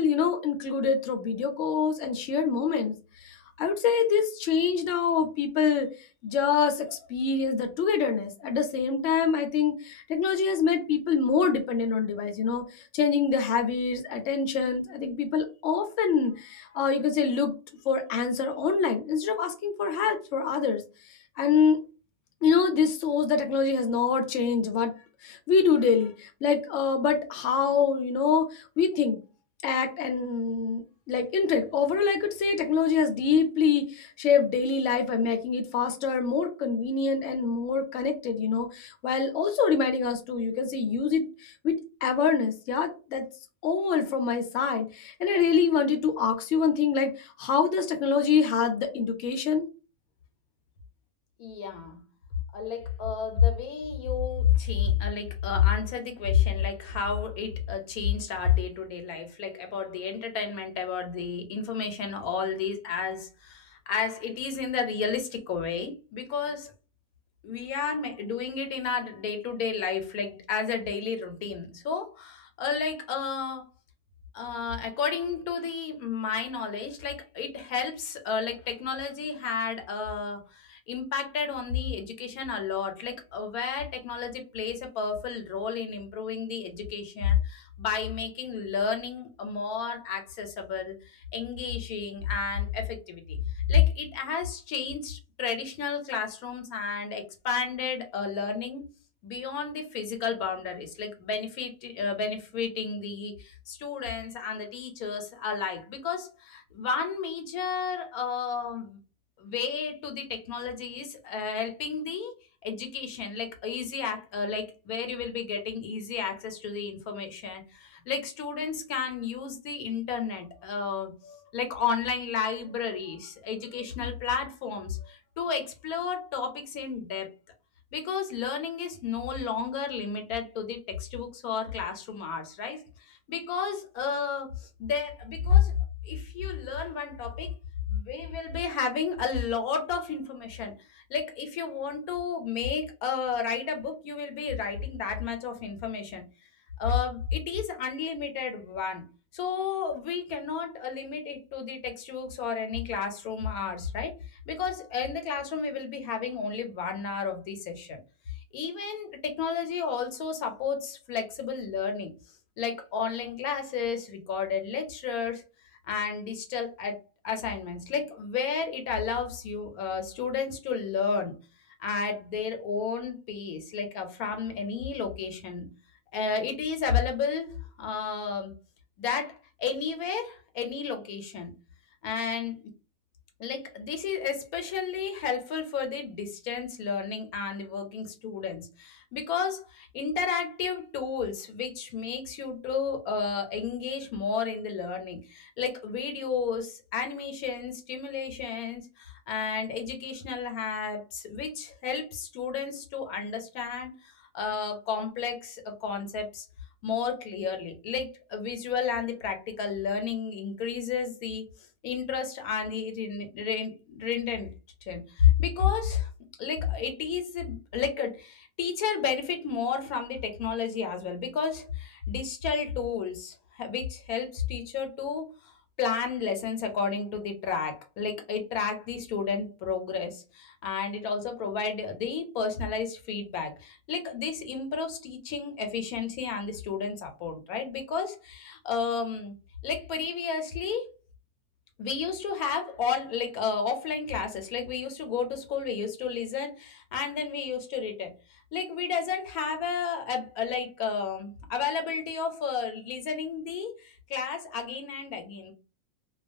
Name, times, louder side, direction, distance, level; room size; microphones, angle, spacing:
voice 1, 0.0-2.9 3.2-5.9 6.2-17.5 17.9-20.8 21.4-21.8 22.4-24.9 25.2-29.2 29.6-43.2 43.6-49.7, left 6 dB, 70° left, 0.8 m, -25 dB
voice 2, 51.4-52.0 52.5-66.7 67.4-73.7 74.3-98.8 99.2-109.0 109.4-112.3 112.6-127.3 127.9-135.7 136.0-137.5 137.9-146.2 146.8-149.0 149.3-154.1 154.5-158.0 158.5-162.1 162.6-165.4 165.9-167.0 167.2-171.3 171.8-175.7 176.1-178.5 179.0-181.5 182.0-182.7 183.4-206.5 206.8-211.4 211.8-214.5 214.9-216.1 216.4-225.5 225.8-239.3 239.6-240.9 241.8-255.5, left 7 dB, 90° left, 1.1 m, -31 dB
2.4 x 2.2 x 2.5 m
omnidirectional pair, 1.5 m